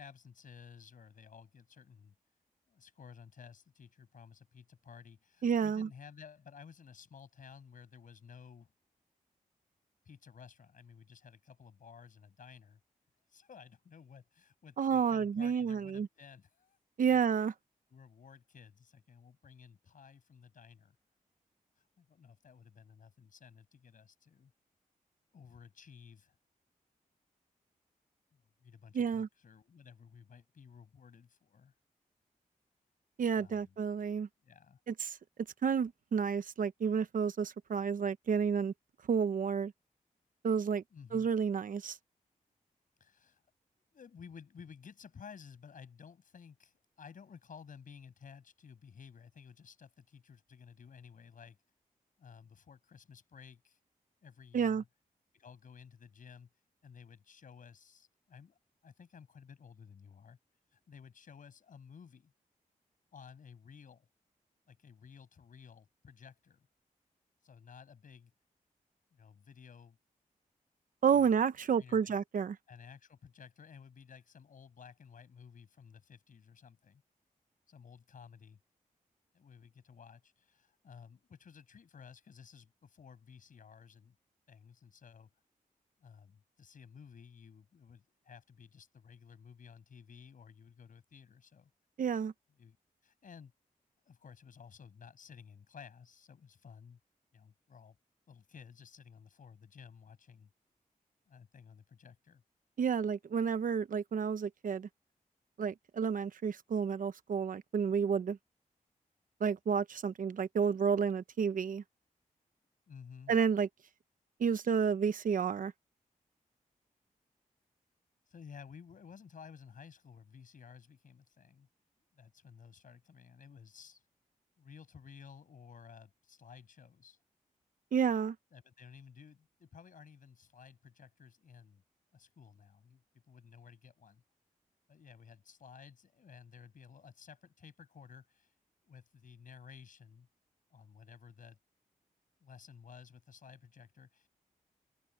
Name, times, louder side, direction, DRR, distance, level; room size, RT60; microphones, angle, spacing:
voice 1, 0.0-2.1 2.7-8.7 10.0-12.8 13.3-16.8 17.1-17.2 17.9-21.0 21.8-24.5 25.3-26.3 28.3-31.7 33.3-33.7 34.4-34.8 40.9-41.3 43.0-43.4 43.9-51.6 52.2-53.8 54.2-54.9 55.3-56.5 56.8-58.6 58.8-60.4 60.7-62.3 63.1-64.1 64.7-66.7 67.4-68.3 69.1-70.0 71.1-71.3 71.8-72.1 72.7-77.0 77.7-78.6 79.3-84.1 84.5-85.3 86.0-91.7 92.6-92.8 93.0-93.5 94.0-97.0 97.3-98.0 98.3-100.5 101.3-102.4 107.9-108.0 112.9-113.3 118.3-121.7 122.1-124.0 124.6-127.2 128.5-131.8 132.1-134.2 134.9-138.5 138.8-140.3 140.7-141.6 142.4-144.3, left 6 dB, 70° left, 6.6 m, -55 dB
voice 2, 5.4-5.9 14.8-16.1 17.0-17.5 28.9-29.3 33.2-34.3 34.9-35.2 35.6-38.7 39.1-39.7 40.4-40.8 41.1-42.0 54.5-54.8 71.0-72.6 92.0-92.3 102.8-104.9 105.6-108.4 109.4-111.8 113.3-113.7 114.4-115.7 127.9-128.3, right 6 dB, 70° right, 1.0 m, -30 dB
open air
wide cardioid pair, 135°, 14 cm